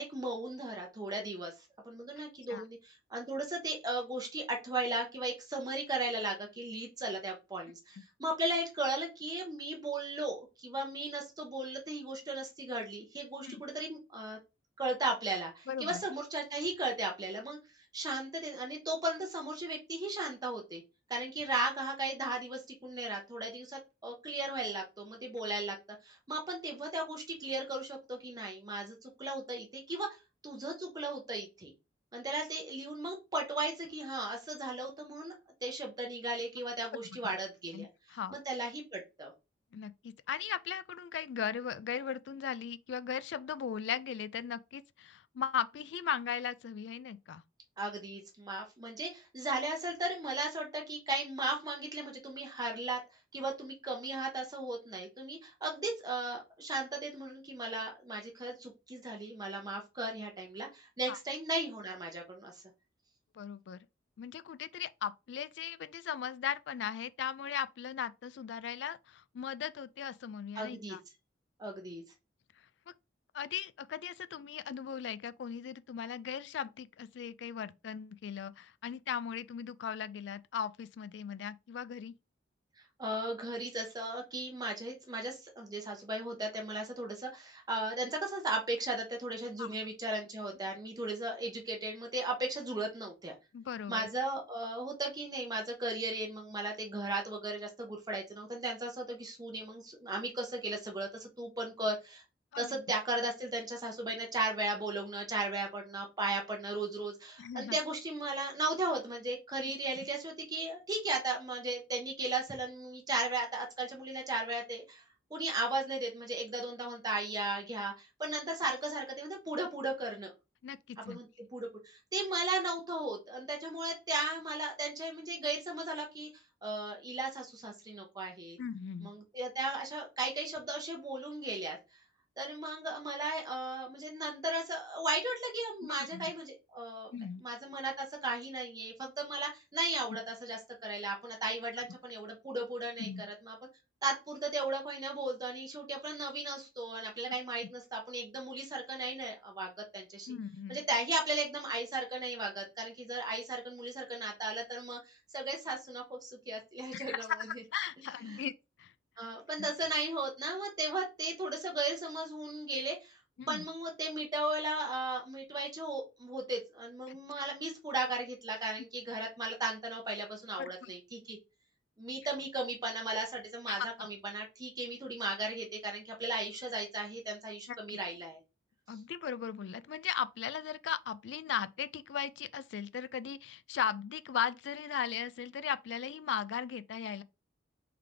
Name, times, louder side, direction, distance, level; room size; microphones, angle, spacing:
voice 1, 0.0-1.5 1.8-14.4 14.8-17.6 17.9-20.8 21.1-25.8 26.0-30.1 30.4-31.7 32.1-35.3 35.6-37.9 38.3-39.3 47.8-53.0 53.3-62.5 70.6-71.0 71.6-72.0 83.0-93.3 93.9-102.2 102.6-115.0 115.3-120.3 121.0-121.3 121.5-126.3 126.6-128.6 129.0-131.8 132.4-137.1 137.4-143.1 143.4-143.6 144.0-150.3 150.7-157.3 158.2-158.5 159.2-163.2 163.5-171.4 172.0-178.4, right 2 dB, 20° right, 0.8 m, -36 dB
voice 2, 15.7-16.0 37.2-37.3 37.7-38.4 39.7-47.4 61.1-61.2 63.3-63.9 64.2-71.0 73.3-82.1 89.6-89.7 93.5-94.1 102.5-102.8 107.4-107.8 120.6-121.2 128.6-129.1 135.8-136.3 137.1-137.4 141.8-141.9 143.0-143.2 150.3-150.8 156.9-157.3 157.7-158.5 158.8-158.9 159.6-159.7 163.4-163.6 167.1-167.2 170.6-170.9 173.7-173.9 177.7-178.0 178.9-187.2, left 8 dB, 70° left, 0.3 m, -38 dB
3.8 x 3.3 x 3.3 m
head